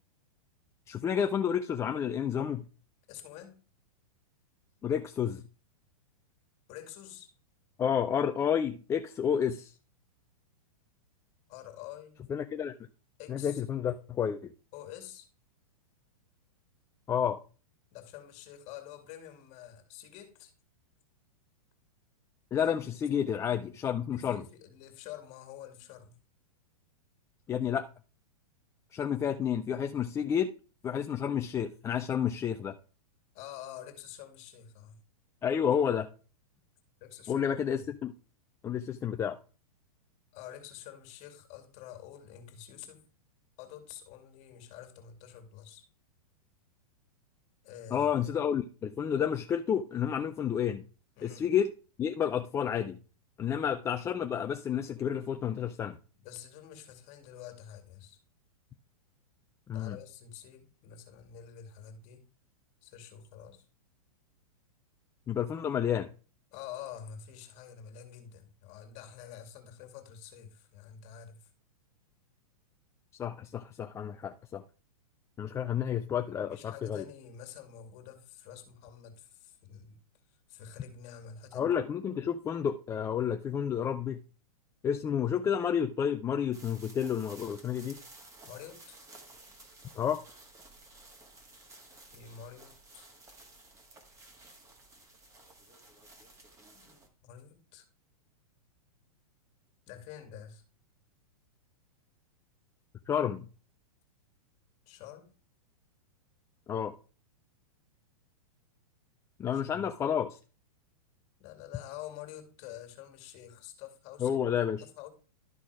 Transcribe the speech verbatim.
شوف لنا كده فندق ريكسوس عامل ايه نظامه. اسمه ايه؟ ريكسوس. ريكسوس. اه، ار اي اكس او اس. ار اي شوف لنا كده. انا شايف اكس الفندق ده كويس. او اس. اه. ده في شرم الشيخ، اه اللي هو بريميوم آه، سي جيت. لا لا، مش السي جيت العادي، شرم اسمه في شرم. في اللي في شرم، اه هو اللي في شرم. يا ابني لا، شرم فيها اتنين، في واحد اسمه السي جيت، في واحد اسمه شرم الشيخ، انا عايز شرم الشيخ ده. اه اه ريكسوس شرم الشيخ اه. ايوه هو ده. ريكسوس قول لي شرم. بقى كده ايه السيستم. قول لي السيستم بتاعه. اه ريكسوس شرم الشيخ الترا اول انكلوسيف ادults اونلي، مش عارف تمنتاشر بلس. اه اه. نسيت اقول الفندق ده مشكلته ان هم عاملين فندقين. مم. السي جيت يقبل اطفال عادي، انما بتاع شرم بقى بس الناس الكبيره اللي فوق تمنتاشر سنه. بس دول مش فاتحين دلوقتي حاجة بس. تعالى امم. بس نسيب مثلا، نلغي الحاجات دي، سيرش وخلاص. يبقى الفندق مليان. اه اه مفيش حاجة، ده مليان جدا. آه، ده احنا اصلا داخلين فترة صيف يعني انت عارف. صح صح صح، عندك حق صح. المشكله احنا بنحجز في وقت مفيش الاسعار فيه حاجة غاليه. تاني مثلا موجودة في راس محمد، في ال... في خليج نعمة الحتت اقول دي. لك ممكن تشوف فندق، آه، اقول لك في فندق ربي اسمه، شوف كده ماريوت، طيب ماريوت نوفوتيل والفنادق دي. ماريوت. اه. في ماريوت. ماريوت ده فين ده؟ شرم. شرم. اه. لو مش عندك شرم. خلاص. لا لا لا، هو ماريوت آه، شرم الشيخ ستاف هاوس. هو ده يا باشا. ستاف هاوس.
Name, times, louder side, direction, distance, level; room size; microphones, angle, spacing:
voice 1, 0.9-2.7 4.8-5.4 7.8-9.7 12.3-12.7 13.3-14.4 17.1-17.4 22.5-24.4 27.5-27.9 28.9-30.5 30.8-32.8 35.4-36.1 37.3-38.1 38.6-39.4 47.9-50.8 51.2-51.7 52.0-53.0 53.4-56.0 59.7-60.0 65.3-66.1 73.2-74.6 75.4-77.0 81.5-84.2 84.8-88.0 89.9-90.2 103.1-103.5 106.7-106.9 109.4-110.4 114.2-114.8, left 8 dB, 15° left, 0.4 m, -30 dB
voice 2, 3.1-3.6 6.7-7.3 11.5-12.2 13.2-13.6 14.7-15.3 17.9-20.5 22.6-23.0 24.1-26.2 33.3-35.0 37.0-37.9 40.3-43.0 43.6-45.9 47.6-48.3 51.2-51.5 53.6-53.8 56.2-58.2 59.7-62.2 62.8-63.7 66.5-71.5 76.5-80.0 80.3-81.8 88.4-89.0 92.1-93.1 96.7-97.9 99.9-100.6 104.9-105.3 109.5-109.9 111.4-114.5 114.8-115.1, left 10 dB, 40° left, 2.3 m, -48 dB
sound 1, 86.5-97.1, right 2 dB, 15° right, 1.8 m, -54 dB
12.0 x 4.1 x 4.7 m
hypercardioid pair, 135°, 19 cm